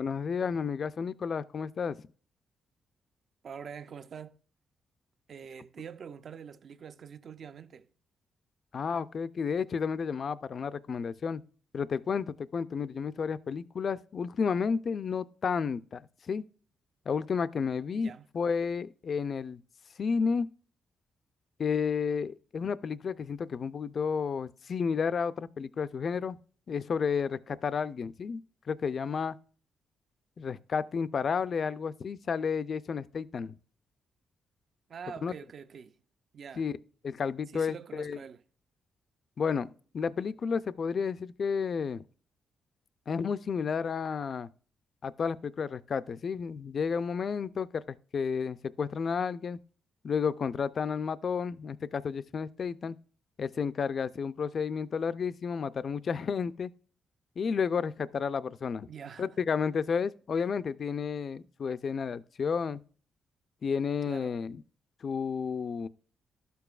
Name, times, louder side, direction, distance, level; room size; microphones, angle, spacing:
voice 1, 0.0-2.0 8.7-11.4 11.7-16.0 16.3-16.4 17.1-19.6 20.0-20.5 21.6-26.4 26.7-28.4 28.7-29.4 30.4-33.5 35.2-35.3 36.6-36.8 37.0-38.2 39.4-42.0 43.1-44.5 45.0-49.6 50.0-52.9 53.4-56.7 57.4-58.9 59.2-62.8 63.6-64.6 65.0-65.9, left 6 dB, 45° left, 0.3 m, -31 dB
voice 2, 3.4-4.4 5.3-7.9 17.9-18.3 34.9-36.0 36.3-36.6 37.5-38.4 58.9-59.4 64.1-64.4, right 7 dB, 50° right, 0.4 m, -45 dB
12.5 x 6.8 x 2.4 m
cardioid pair, 145°, 0 cm